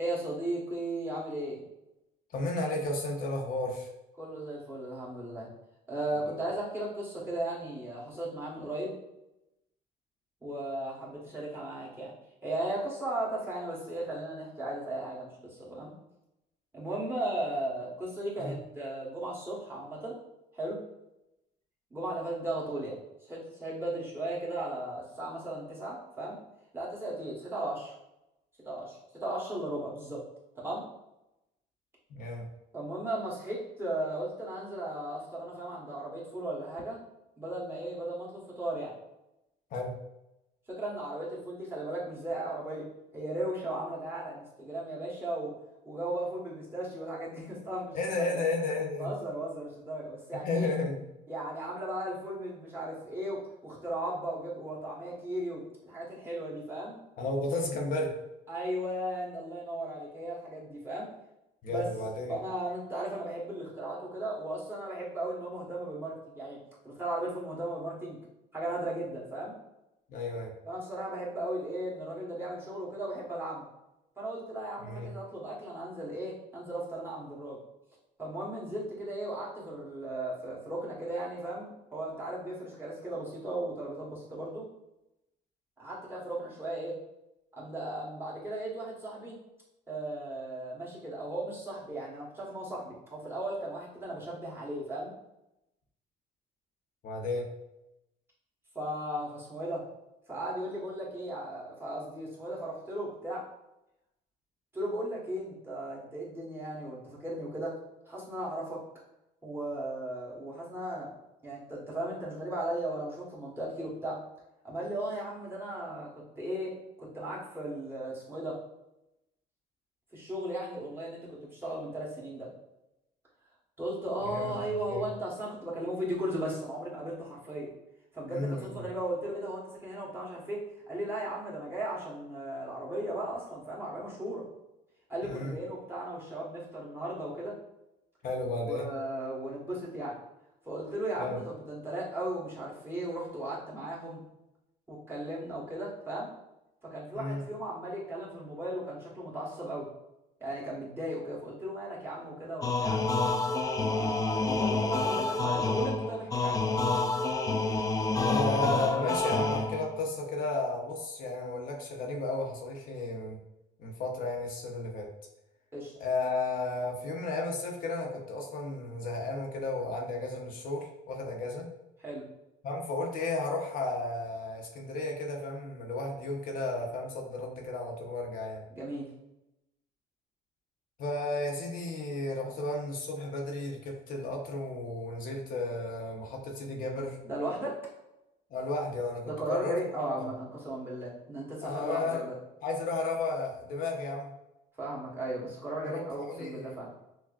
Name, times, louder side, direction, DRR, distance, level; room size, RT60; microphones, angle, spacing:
voice 1, 0.0-1.6 4.2-5.5 5.9-9.0 10.4-12.1 12.4-15.9 16.7-20.2 20.5-20.8 21.9-26.4 26.7-27.9 28.6-30.2 30.5-30.9 32.7-37.0 37.4-38.9 40.7-45.5 45.8-48.4 49.0-50.7 51.3-57.0 58.5-61.1 61.7-61.9 62.3-66.6 66.8-68.2 68.5-69.5 70.6-73.6 74.2-77.6 78.2-84.7 85.8-87.0 87.5-89.4 89.9-95.1 98.7-99.8 100.3-103.4 104.7-107.8 108.1-108.8 109.4-111.1 111.4-114.2 114.6-116.1 116.4-118.6 120.1-122.5 123.8-127.7 128.1-134.5 135.1-137.6 138.7-140.2 140.6-144.2 144.9-146.3 146.8-149.9 150.4-153.0 153.9-156.6 165.7-165.9 172.0-172.2 178.7-179.1 187.2-187.9 189.2-192.4 194.8-196.9, right 1 dB, 15° right, -6 dB, 1.4 m, -36 dB
voice 2, 2.3-3.9 6.3-6.4 18.4-18.6 32.1-32.5 39.7-39.9 47.9-49.1 50.3-51.0 57.2-58.1 61.6-62.4 70.1-70.5 74.8-75.1 97.0-97.5 124.3-124.5 124.9-125.1 128.3-128.9 135.2-135.6 138.2-138.9 141.2-141.4 147.1-147.4 158.2-163.4 163.8-165.1 166.0-171.7 172.6-178.6 181.0-187.2 188.5-189.2 189.5-190.3 191.6-192.2 192.6-194.3 195.8-196.8, left 2 dB, 55° left, 0 dB, 0.7 m, -33 dB
sound 1, 152.6-160.0, left 3 dB, 20° left, 0.3 m, -28 dB
5.8 x 2.1 x 2.4 m, 0.90 s
cardioid pair, 110°, 17 cm